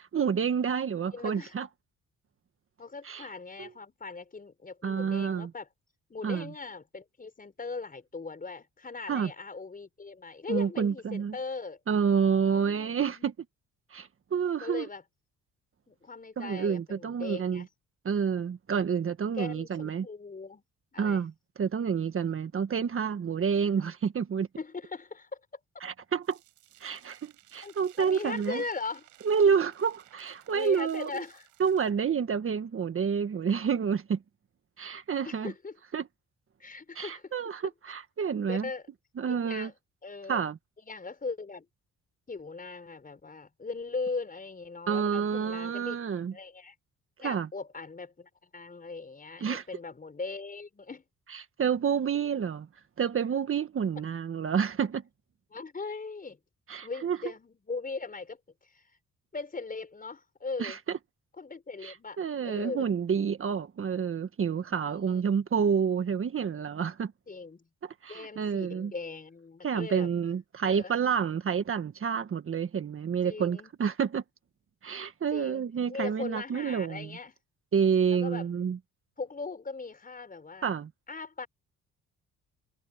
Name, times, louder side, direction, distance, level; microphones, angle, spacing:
voice 1, 0.1-1.7 3.0-3.3 3.6-3.7 4.8-5.5 6.2-6.5 9.1-9.3 10.5-11.3 11.9-13.3 13.9-14.9 16.4-17.6 18.0-20.1 21.0-21.3 21.6-24.5 25.8-26.4 26.8-28.6 29.2-31.2 31.6-34.2 34.8-35.5 35.9-36.1 36.9-38.7 39.2-39.7 40.3-40.6 44.9-46.3 47.2-47.5 49.4-49.6 51.3-52.7 53.0-55.0 56.7-57.2 60.6-61.0 61.8-67.1 67.8-68.9 69.6-74.2 74.8-77.1 77.7-78.8 80.6-80.9, right 7 dB, 45° right, 1.6 m, -29 dB
voice 2, 1.1-1.6 2.8-5.7 6.1-11.8 12.5-13.3 14.6-15.0 15.9-17.7 19.3-20.6 20.9-21.2 23.6-23.9 24.6-25.4 27.6-29.1 30.5-31.5 35.2-35.8 36.6-37.3 38.4-38.9 39.3-39.7 40.0-40.4 40.8-41.7 42.3-46.0 46.3-46.8 47.2-51.0 55.5-56.4 56.8-58.4 58.6-58.8 59.3-60.8 61.4-62.2 62.5-62.9 64.8-65.2 67.3-67.7 68.1-70.1 70.6-70.9 73.2-73.7 75.3-77.3 78.1-78.5 79.2-80.7 81.1-81.5, left 4 dB, 30° left, 5.3 m, -39 dB
sound 1, 26.2-31.9, right 14 dB, 90° right, 6.1 m, -58 dB
cardioid pair, 90°, 30 cm